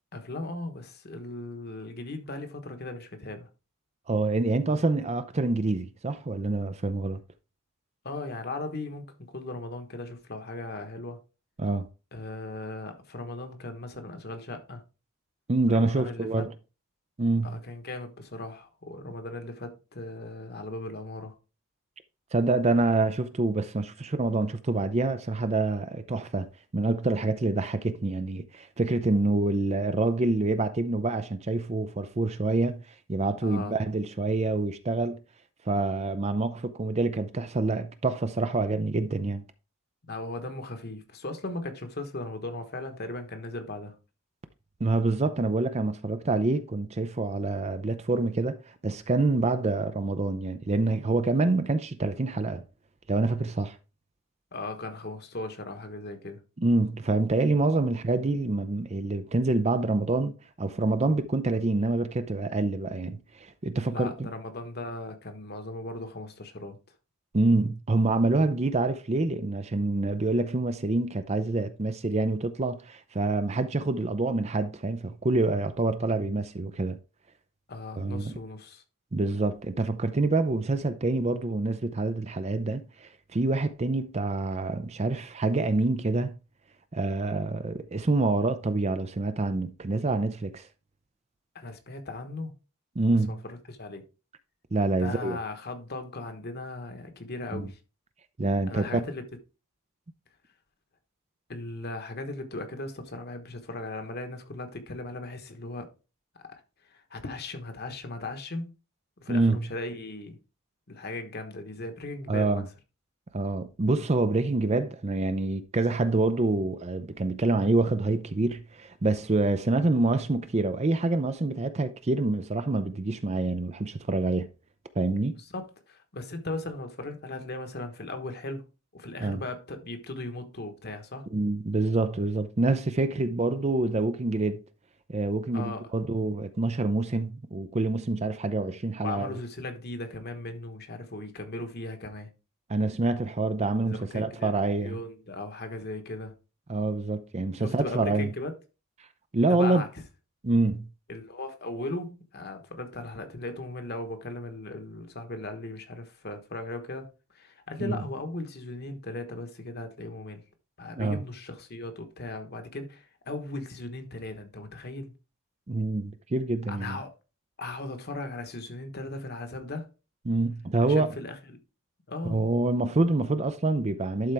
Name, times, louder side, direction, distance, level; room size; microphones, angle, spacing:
voice 1, 0.1-3.5 8.0-11.2 12.1-14.8 15.7-16.5 17.4-21.3 33.4-33.8 40.1-43.9 54.5-56.4 63.9-66.8 77.7-78.8 91.5-92.5 93.3-94.0 95.0-97.8 98.7-99.2 101.5-105.9 106.5-106.6 106.9-108.7 109.2-110.4 110.9-112.7 125.5-125.6 125.9-128.6 128.9-131.3 135.5-135.9 139.0-142.3 143.8-144.5 144.8-146.3 147.6-148.5 149.4-149.9 151.1-157.1 157.3-160.4 160.8-165.1 166.7-167.1 167.6-169.9 170.9-171.6 172.1-172.4, left 2 dB, 45° left, 1.2 m, -37 dB
voice 2, 4.1-7.2 11.6-11.9 15.5-16.5 17.2-17.6 22.3-26.5 26.7-32.8 33.1-35.2 35.7-39.4 44.8-52.6 53.1-53.8 56.6-60.3 60.6-64.3 67.3-77.0 78.0-78.4 79.1-86.4 86.9-90.7 93.0-93.4 94.7-95.4 97.5-97.7 98.4-99.0 109.3-109.7 112.3-112.6 113.3-124.5 125.0-125.4 129.2-129.4 131.3-134.6 135.1-139.4 142.7-145.0 146.7-148.3 149.3-149.8 150.4-150.9 157.8-158.0 161.0-161.2 165.7-167.0 170.3-171.1 172.3-174.3, right 2 dB, 30° right, 0.5 m, -26 dB
11.5 x 4.4 x 3.5 m
head